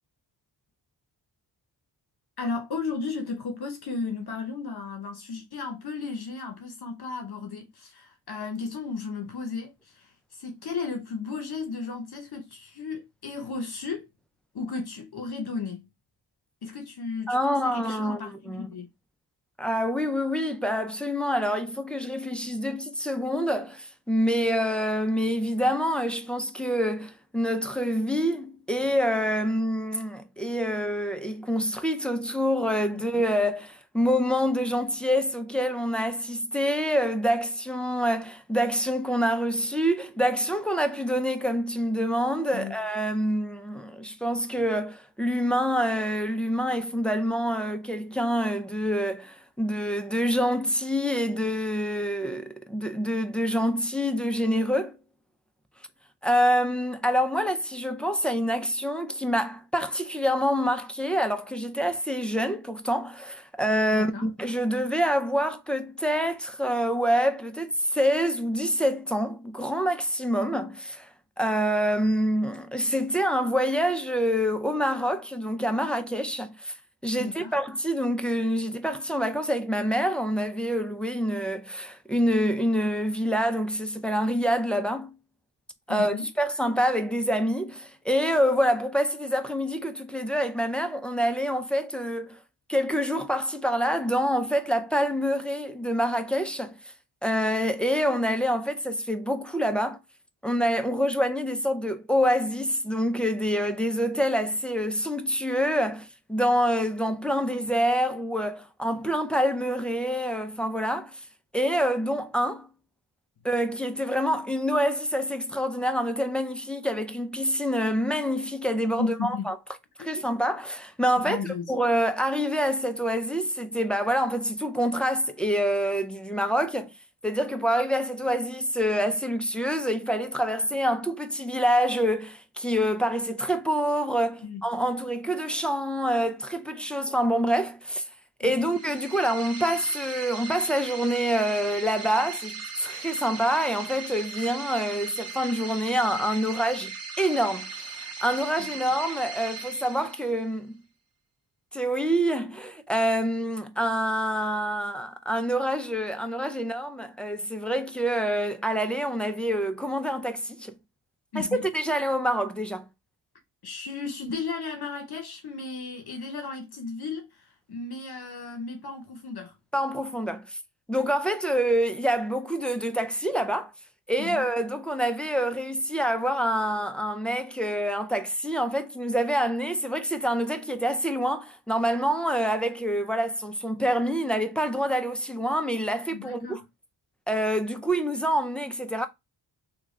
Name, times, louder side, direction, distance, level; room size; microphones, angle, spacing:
voice 1, 2.4-14.1 14.5-15.9 16.6-18.9 32.9-33.2 42.5-42.8 63.9-64.2 77.1-77.6 85.9-86.3 119.0-119.5 120.0-120.1 121.2-121.7 134.4-134.7 138.4-138.7 148.6-148.7 161.3-161.6 163.6-169.5 174.2-174.5 186.1-186.6, left 4 dB, 55° left, 0.7 m, -35 dB
voice 2, 17.3-18.7 19.6-55.0 56.2-71.1 71.4-76.8 77.0-85.1 85.9-92.4 92.7-96.9 97.2-100.0 100.4-111.3 111.5-112.7 113.4-119.5 120.0-121.4 121.7-126.9 127.2-138.1 138.4-150.7 151.7-160.8 161.4-162.9 169.7-170.6 170.9-173.7 174.1-186.6 187.3-189.1, equal, 5° left, 0.3 m, -26 dB
sound 1, 138.6-150.5, right 5 dB, 35° right, 1.0 m, -38 dB
3.1 x 2.2 x 3.6 m
wide cardioid pair, 95°, 46 cm